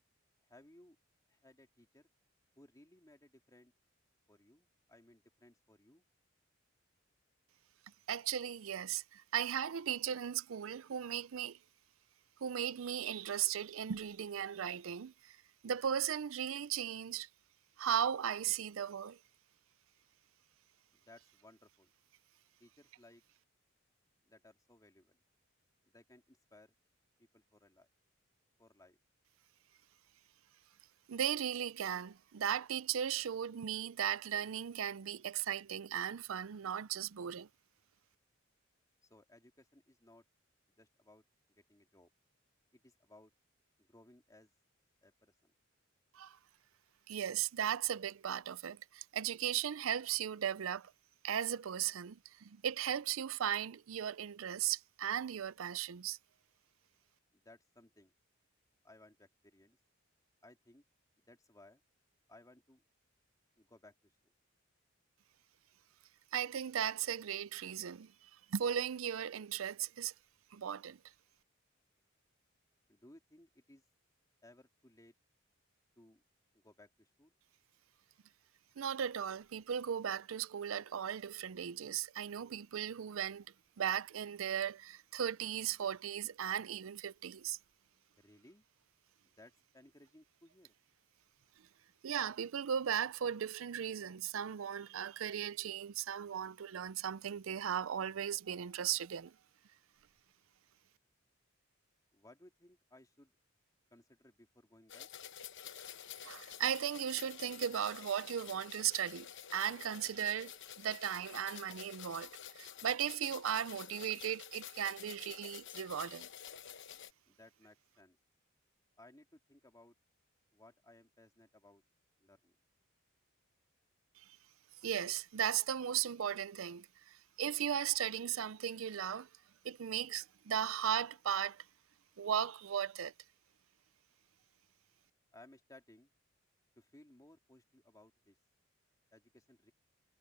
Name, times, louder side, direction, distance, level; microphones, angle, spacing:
voice 1, 0.4-1.0 1.3-2.1 2.6-3.7 4.3-6.0 20.9-21.9 22.6-23.2 24.2-25.2 25.8-26.7 27.2-27.9 28.6-29.0 39.0-40.2 40.8-41.2 41.5-42.1 42.7-43.3 43.8-44.5 45.0-45.5 57.3-58.1 58.8-59.8 60.4-60.8 61.2-61.8 62.3-62.8 63.6-64.3 72.9-73.8 74.4-75.1 76.0-76.2 76.5-77.3 88.2-88.6 89.2-90.7 102.1-103.3 103.9-105.1 117.3-118.2 119.0-119.9 120.5-121.8 122.2-122.5 135.3-136.1 136.8-138.4 139.1-139.7, left 1 dB, 20° left, 2.7 m, -62 dB
voice 2, 8.1-11.6 12.4-15.4 15.6-17.3 17.8-19.2 31.1-37.5 46.1-46.4 47.1-50.9 51.2-56.2 66.3-70.1 70.5-71.0 78.8-83.4 83.8-87.6 92.0-99.3 106.2-110.5 110.8-116.3 124.2-124.3 124.8-129.3 129.6-131.6 132.2-133.1, right 9 dB, 80° right, 0.5 m, -37 dB
sound 1, 104.9-117.1, left 10 dB, 65° left, 0.9 m, -50 dB
head